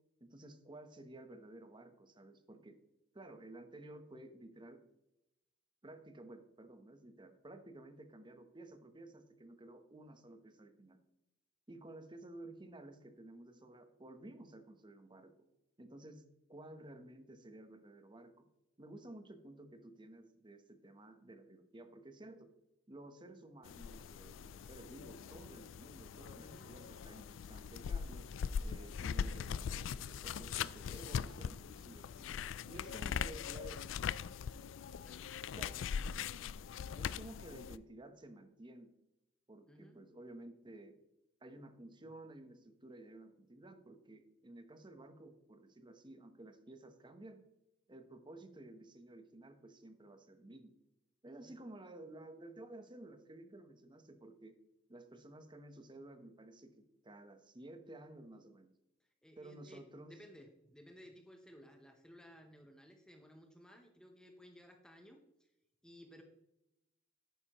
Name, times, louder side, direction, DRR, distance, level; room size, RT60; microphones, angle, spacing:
voice 1, 0.2-2.8 3.1-4.8 5.8-11.0 11.7-15.3 15.8-18.4 18.8-22.5 22.9-28.3 28.6-32.1 32.7-33.8 35.6-35.8 37.0-38.9 39.5-41.0 41.4-47.4 47.9-50.7 51.2-54.5 54.9-58.7 59.4-60.1, right 1 dB, 25° right, 8 dB, 0.9 m, -54 dB
sound 1, 23.6-37.8, left 7 dB, 65° left, 0.3 m, -41 dB
voice 2, 26.4-26.8 32.2-32.4 32.7-33.2 35.0-35.3 39.7-40.0 51.3-51.6 59.0-65.5 65.8-66.2, equal, 5° left, 3 dB, 0.7 m, -58 dB
11.0 x 9.3 x 3.0 m, 0.90 s
head